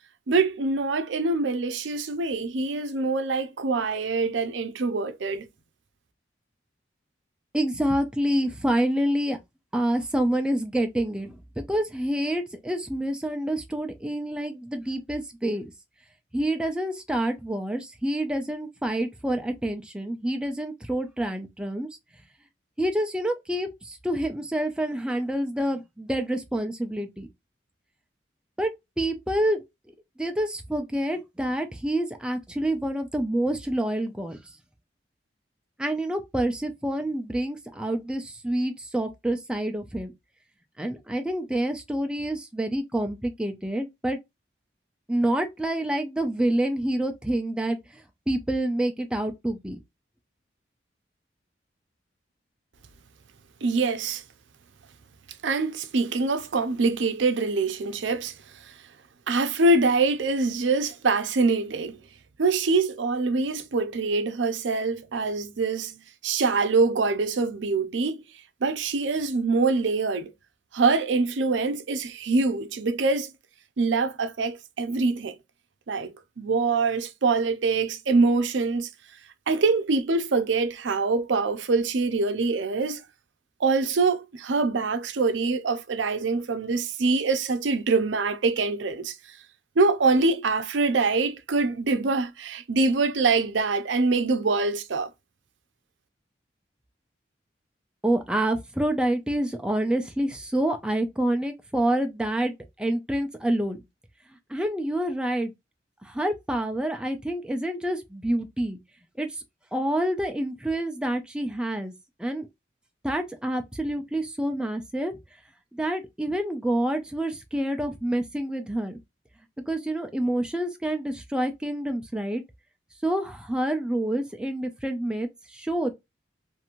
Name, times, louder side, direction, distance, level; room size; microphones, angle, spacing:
voice 1, 0.3-5.5 53.6-54.2 55.4-58.3 58.6-58.7 59.3-62.0 62.4-68.2 68.6-70.3 70.7-73.3 73.8-75.3 75.9-78.9 79.5-83.0 83.6-89.1 89.8-95.1, right 3 dB, 90° right, 0.5 m, -24 dB
voice 2, 7.5-9.4 9.7-15.6 16.3-21.9 22.8-27.3 28.6-29.6 30.2-34.4 35.8-40.1 40.8-44.2 45.1-47.8 48.3-49.8 98.0-102.5 102.8-103.8 104.5-105.5 106.0-108.8 109.2-109.4 109.7-111.9 112.2-112.5 113.0-115.2 115.8-119.0 119.7-122.4 123.0-125.9, right 1 dB, 5° right, 0.4 m, -27 dB
2.9 x 2.6 x 2.4 m
head